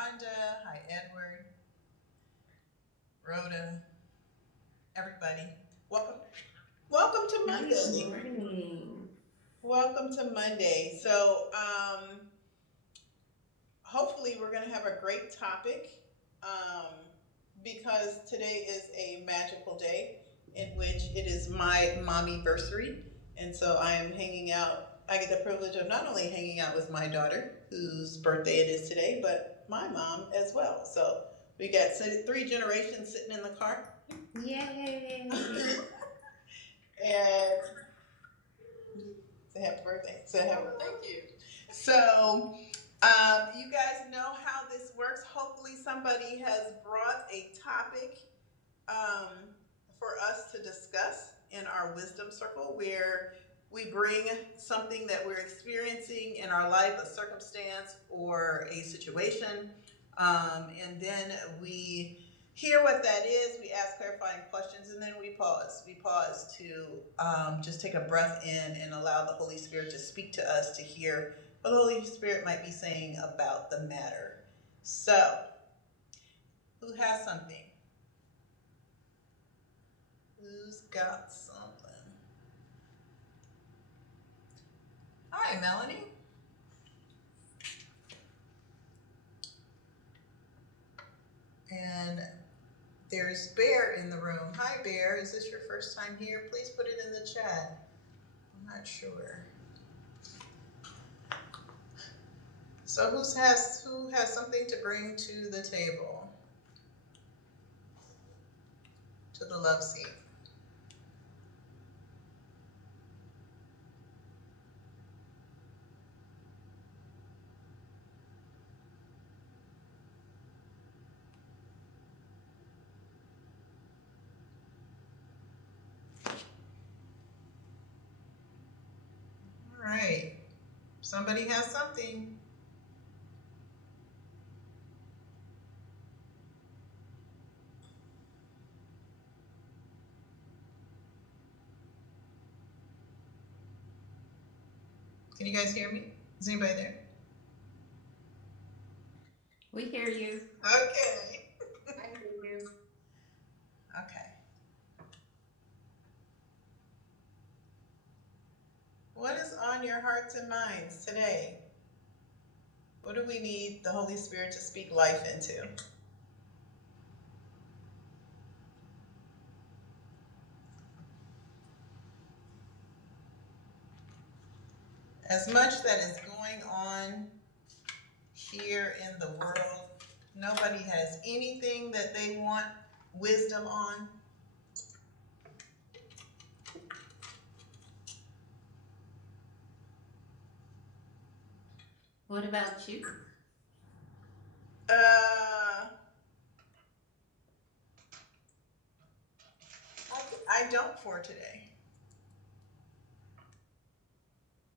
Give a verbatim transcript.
Rhonda, hi Edward, Rhoda, everybody. Welcome, welcome to Monday. Good morning. Welcome to Monday. So, um, hopefully we're going to have a great topic um, because today is a magical day in which it is my mommyversary. And so I am hanging out. I get the privilege of not only hanging out with my daughter, whose birthday it is today, but my mom as well. So we got three generations sitting in the car. Yay! And say happy birthday. Say happy birthday. Thank you. So um, you guys know how this works. Hopefully somebody has brought a topic um, for us to discuss in our wisdom circle, where we bring something that we're experiencing in our life, a circumstance or a situation, um, and then we hear what that is, we ask clarifying questions, and then we pause. We pause to um, just take a breath in and allow the Holy Spirit to speak to us to hear what the Holy Spirit might be saying about the matter. So, who has something? Who's got something? Hi, Melanie. And there's Bear in the room. Hi, Bear. Is this your first time here? Please put it in the chat. I'm not sure. So who has who has something to bring to the table? To the love seat. Right. Somebody has something. Can you guys hear me? Is anybody there? We hear you. Okay. I hear you. Okay. What is on your hearts and minds today? What do we need the Holy Spirit to speak life into? As much that is going on here in the world, nobody has anything that they want wisdom on. What about you? Uh, I, I don't for today.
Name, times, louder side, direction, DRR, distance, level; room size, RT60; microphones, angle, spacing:
voice 1, 0.0-1.4 3.2-3.8 4.9-5.5 6.9-8.0 9.6-12.2 13.8-15.8 16.4-17.1 17.6-20.1 20.5-22.9 23.4-24.8 25.1-27.4 27.7-29.4 29.7-31.1 31.6-33.8 35.3-36.7 37.0-37.6 38.6-39.2 39.5-42.8 43.0-48.1 48.9-49.5 50.0-51.1 51.5-53.2 53.7-57.8 58.1-59.6 60.2-62.1 62.6-71.2 71.6-74.3 74.8-75.4 76.8-77.6 80.4-81.2 81.5-82.1 85.3-86.1 87.6-87.7 91.7-92.3 93.1-97.7 98.5-106.3 109.4-110.1 126.2-126.4 129.4-130.2 131.0-132.3 145.4-146.0 146.4-146.9 147.7-147.8 150.6-151.4 153.9-154.2 159.2-161.6 163.0-165.7 168.4-168.5 169.2-169.3 171.0-171.1 171.9-172.3 175.2-177.2 178.4-179.8 180.3-182.7 183.1-184.1 186.9-187.4 193.0-193.1 194.9-195.9 200.1-201.6, left 3 dB, 75° left, 5 dB, 0.5 m, -32 dB
voice 2, 7.5-9.1 34.3-35.8 149.7-150.4 150.9-151.0 192.3-193.3, left 1 dB, 30° left, 2 dB, 0.6 m, -38 dB
sound 1, 20.6-25.3, equal, 55° left, 1.1 m, -41 dB
voice 3, 152.0-152.7 185.4-185.5 198.1-198.2 199.4-200.4, right 2 dB, 40° right, 5 dB, 0.4 m, -46 dB
2.8 x 2.8 x 3.2 m, 0.69 s
head